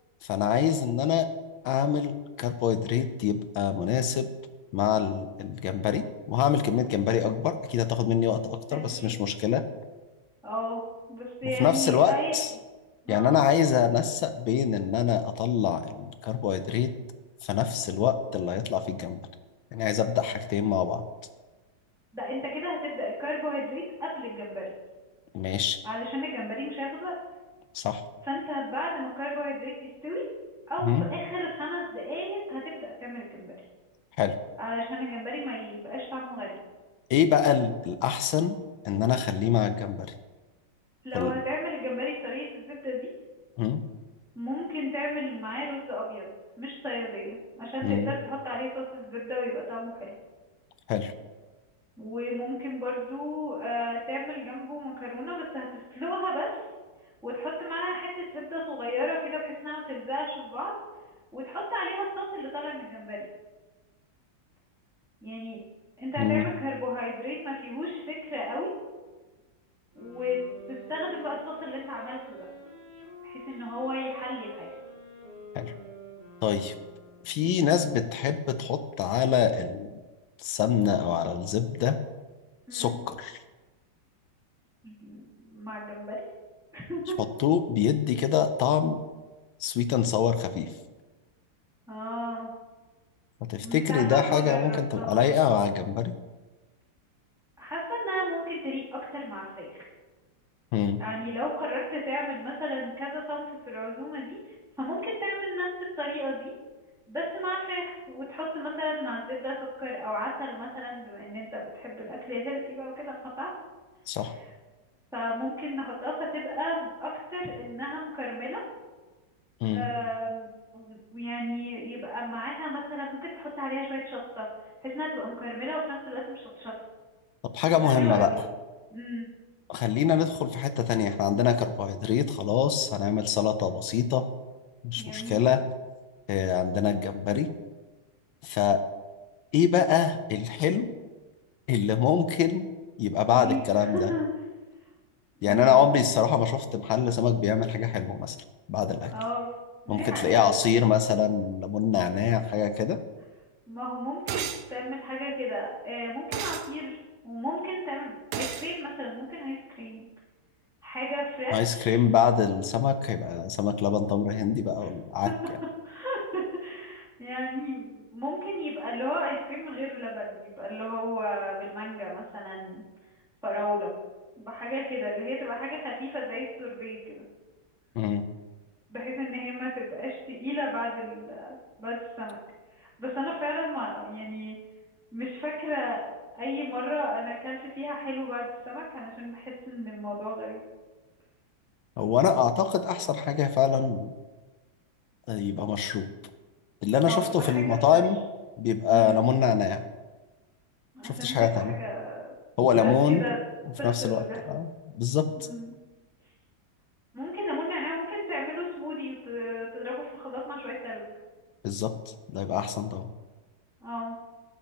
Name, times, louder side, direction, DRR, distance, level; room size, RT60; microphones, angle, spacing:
voice 1, 0.3-1.3 1.6-4.3 4.7-9.7 11.6-12.5 13.1-16.9 17.4-19.2 19.7-21.0 25.3-25.8 27.7-28.0 30.8-31.1 34.2-34.3 37.1-38.6 38.8-40.1 41.1-41.4 43.6-43.8 47.8-48.1 50.9-51.1 66.2-66.5 75.5-75.7 76.4-76.7 77.3-79.9 80.4-82.0 82.7-83.3 87.4-89.0 89.6-90.7 93.5-96.1 100.7-101.0 114.1-114.3 119.6-119.9 127.5-128.3 129.7-134.3 134.8-135.6 136.3-137.5 138.4-138.8 139.5-140.9 141.7-142.7 143.0-144.1 145.4-148.4 148.7-149.1 149.9-153.0 161.5-165.3 178.0-178.2 192.0-194.1 195.3-196.1 196.8-198.2 198.6-199.8 201.0-201.7 202.6-203.2 203.8-205.3 211.6-211.9 212.3-213.1, left 9 dB, 85° left, 11 dB, 1.4 m, -25 dB
voice 2, 8.9-9.2 10.4-10.8 11.1-12.3 13.0-13.4 22.1-24.7 25.8-27.1 28.2-29.7 30.0-30.2 30.7-33.5 34.6-36.6 41.0-43.1 44.3-46.3 46.6-50.1 52.0-56.6 57.2-60.7 61.3-63.3 65.2-65.6 66.0-68.7 69.9-70.4 70.7-72.4 73.2-74.7 82.7-83.0 84.8-86.1 86.7-87.2 91.9-92.5 93.6-95.5 97.6-98.8 99.1-99.9 101.0-105.7 106.0-106.5 107.1-113.5 114.4-114.5 115.1-118.6 119.7-124.4 124.8-126.7 127.7-128.4 128.9-129.3 135.0-135.4 143.3-144.3 145.4-146.0 149.1-149.5 149.8-150.5 153.7-160.0 160.8-162.0 165.8-172.8 173.4-173.9 174.4-177.2 178.9-182.4 182.7-184.5 185.1-186.0 186.3-190.7 197.0-198.0 198.9-199.2 200.9-202.3 202.7-203.4 203.8-204.4 205.4-205.8 207.1-211.1 213.8-214.1, left 1 dB, ahead, -9 dB, 2.6 m, -34 dB
sound 1, 69.9-77.6, equal, 30° right, 3.1 m, -47 dB
sound 2, 154.3-154.7 156.3-156.7 158.3-158.7, right 9 dB, 70° right, 1.0 m, -32 dB
10.5 x 7.0 x 2.9 m, 1.2 s
omnidirectional pair, 2.1 m